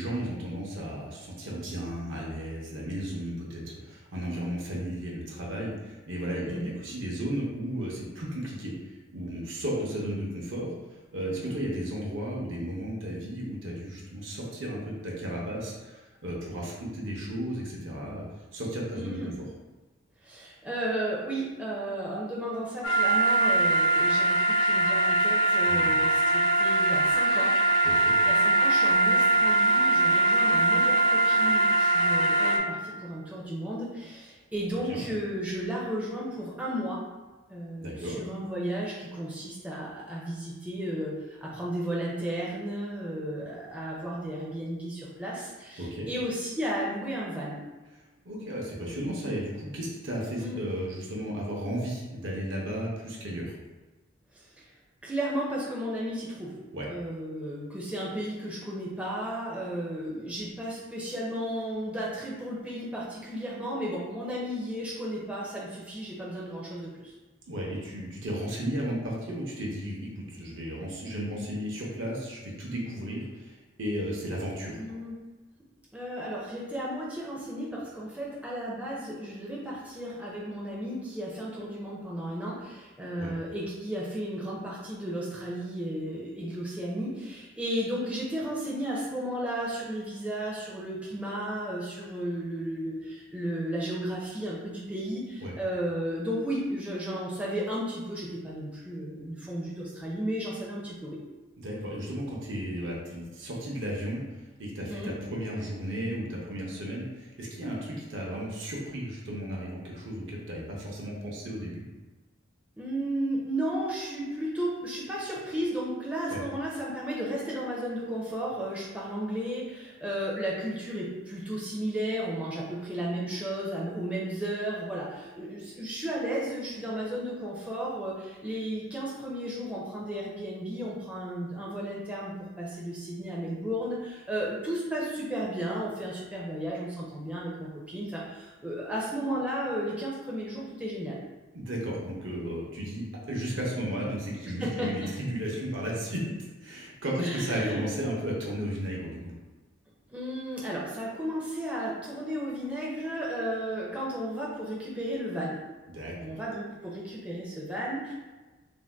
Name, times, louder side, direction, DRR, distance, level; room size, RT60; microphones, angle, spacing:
voice 1, 0.0-8.7 9.1-10.7 11.1-18.2 18.5-19.2 25.6-26.0 27.8-28.1 34.9-35.1 37.8-38.2 45.8-46.1 48.2-53.5 56.7-56.9 67.5-75.0 83.2-83.3 95.4-95.5 101.6-104.2 104.6-111.8 116.3-116.4 141.5-146.2 146.6-149.3 155.9-156.1, equal, 70° right, -3 dB, 0.7 m, -34 dB
voice 2, 18.9-19.3 20.2-27.5 28.2-37.0 37.5-47.6 50.4-50.6 54.4-54.6 55.0-56.6 56.9-67.1 74.8-75.2 75.9-101.2 104.9-105.1 112.8-141.2 144.6-145.1 147.2-147.9 150.1-155.6 156.2-158.1, equal, 5° right, -6 dB, 0.4 m, -34 dB
sound 1, 22.8-32.6, right 2 dB, 70° left, 0.4 m, -22 dB
2.6 x 2.1 x 3.3 m, 1.2 s
head